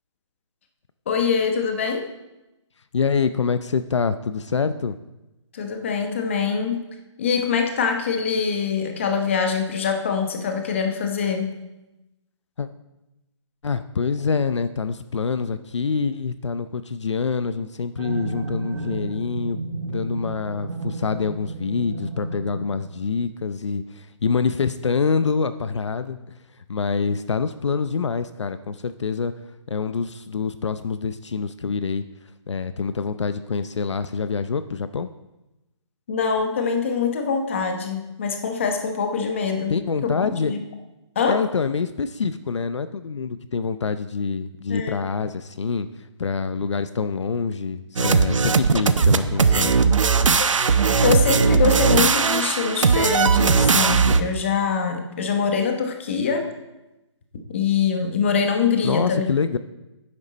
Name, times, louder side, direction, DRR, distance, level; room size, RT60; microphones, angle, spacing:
voice 1, 1.1-2.1 5.5-6.8 7.2-11.5 36.1-39.7 40.0-40.6 41.1-41.5 44.7-45.0 51.0-56.5 57.3-59.3, left 6 dB, 25° left, 5 dB, 1.0 m, -24 dB
voice 2, 2.9-4.9 12.6-12.7 13.6-26.4 26.7-29.3 29.7-32.0 32.5-35.1 39.7-40.5 41.3-45.9 46.2-50.0 58.8-59.6, left 5 dB, 65° left, 12 dB, 0.6 m, -26 dB
sound 1, 18.0-23.1, right 3 dB, 50° right, 0.9 m, -32 dB
sound 2, 48.0-54.2, right 5 dB, 85° right, 0.8 m, -18 dB
11.0 x 9.8 x 4.1 m, 0.99 s
hypercardioid pair, 175°, 16 cm